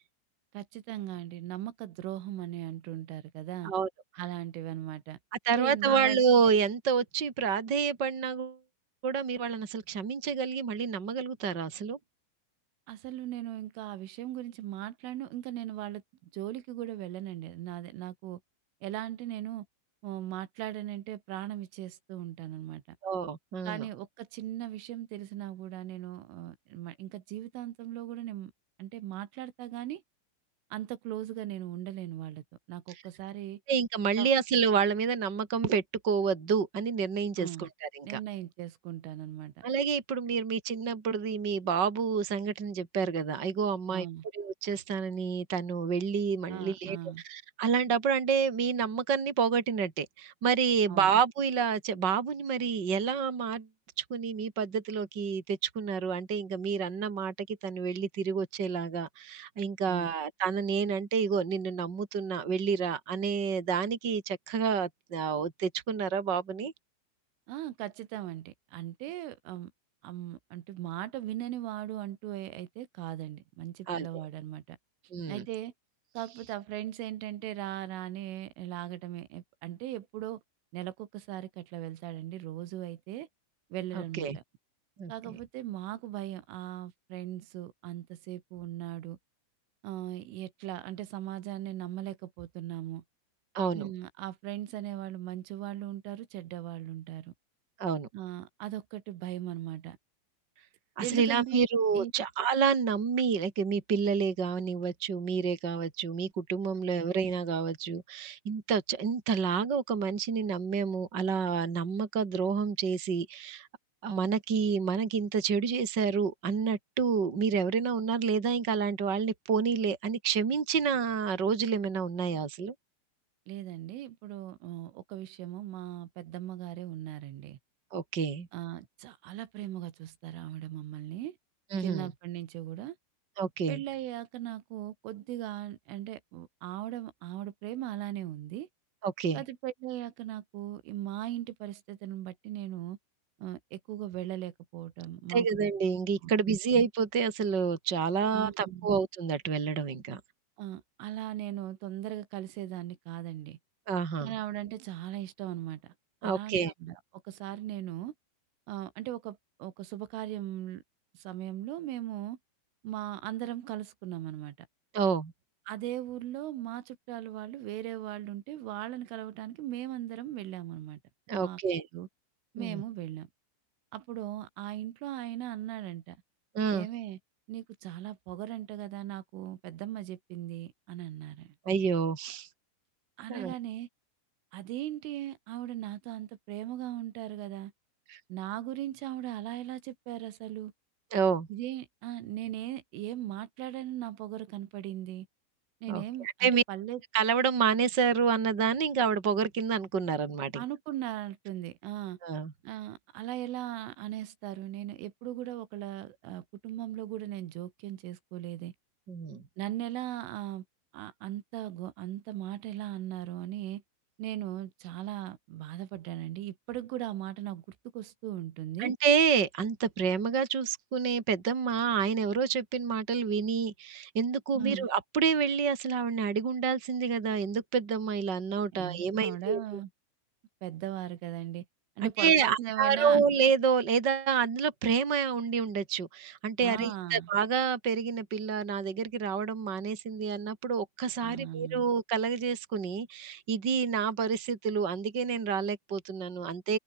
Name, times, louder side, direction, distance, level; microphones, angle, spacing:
voice 1, 0.5-3.7 4.2-5.2 5.6-6.2 12.9-16.0 16.3-18.4 18.8-19.7 20.0-23.0 23.7-28.5 28.8-30.0 30.7-33.6 34.2-34.3 37.4-37.7 38.0-39.5 43.9-44.3 46.5-47.2 50.9-51.1 59.9-60.1 67.5-69.7 70.0-74.8 75.3-75.7 76.2-80.4 80.7-83.3 83.7-84.4 85.1-89.2 89.8-93.0 93.7-97.3 98.1-100.0 101.0-101.6 101.9-102.1 123.5-127.6 128.5-131.4 131.8-133.0 133.7-138.7 139.3-143.0 143.4-145.5 146.2-146.6 148.3-148.9 150.6-153.6 154.2-155.8 156.2-157.0 157.3-158.1 158.7-160.8 161.1-162.4 162.8-164.7 165.7-171.0 171.3-171.6 171.9-172.1 172.6-173.3 173.9-176.2 176.7-177.2 177.5-181.6 183.2-183.9 184.5-187.7 188.3-190.7 191.5-195.3 195.8-197.0 200.6-202.2 202.6-208.7 209.6-210.6 210.9-213.8 214.2-218.9 224.5-224.9 228.7-229.9 230.6-231.7 232.0-233.3 236.6-237.3 241.2-241.9, right 14 dB, 80° right, 4.2 m, -38 dB
voice 2, 5.4-8.6 9.0-12.0 23.0-23.8 33.7-38.2 39.6-44.0 44.3-47.0 47.2-53.7 54.0-66.7 73.9-74.2 75.1-75.4 83.9-84.4 85.0-85.4 93.5-93.9 97.8-98.1 101.0-113.7 114.0-122.7 127.9-128.5 131.7-132.1 133.4-133.8 139.0-139.4 145.3-150.2 153.9-154.3 156.2-156.7 164.9-165.3 171.3-171.8 172.6-172.8 176.5-176.9 181.6-182.5 183.3-183.5 188.1-188.2 191.1-191.5 195.9-196.6 197.1-200.6 202.2-202.5 209.1-209.4 218.8-229.6 232.0-246.8, right 6 dB, 45° right, 1.5 m, -29 dB
omnidirectional pair, 5.7 m